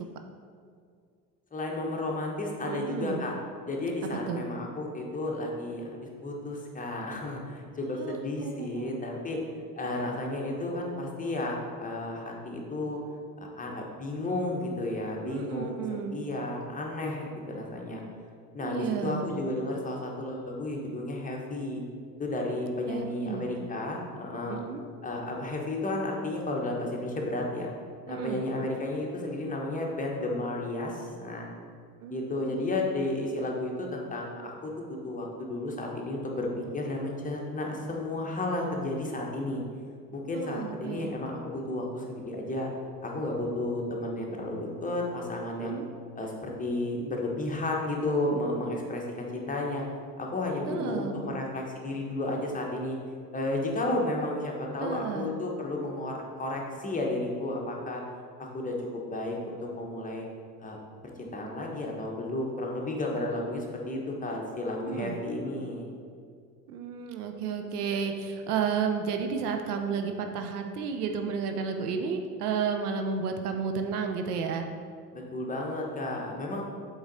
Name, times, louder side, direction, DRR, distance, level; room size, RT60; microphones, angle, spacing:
voice 1, 1.5-3.3 3.7-9.4 9.7-13.0 13.6-15.7 16.1-18.0 18.5-21.8 22.2-24.6 25.0-27.7 28.1-31.5 32.1-39.6 40.1-42.7 43.0-45.8 46.2-49.8 50.2-53.0 53.3-58.0 58.4-60.3 60.6-60.8 61.2-65.9 75.1-76.6, left 2 dB, 15° left, -1 dB, 1.1 m, -32 dB
voice 2, 2.7-3.3 4.3-4.4 7.9-8.2 8.4-8.9 10.0-10.2 15.2-16.2 18.6-19.3 22.9-23.5 24.5-24.8 28.1-28.4 32.0-32.6 40.3-41.1 45.6-45.9 50.7-51.4 54.8-55.3 64.8-65.2 66.7-74.7, right 6 dB, 70° right, 5 dB, 0.7 m, -32 dB
7.7 x 3.9 x 4.1 m, 2.2 s
figure-of-eight pair, 70°, 49 cm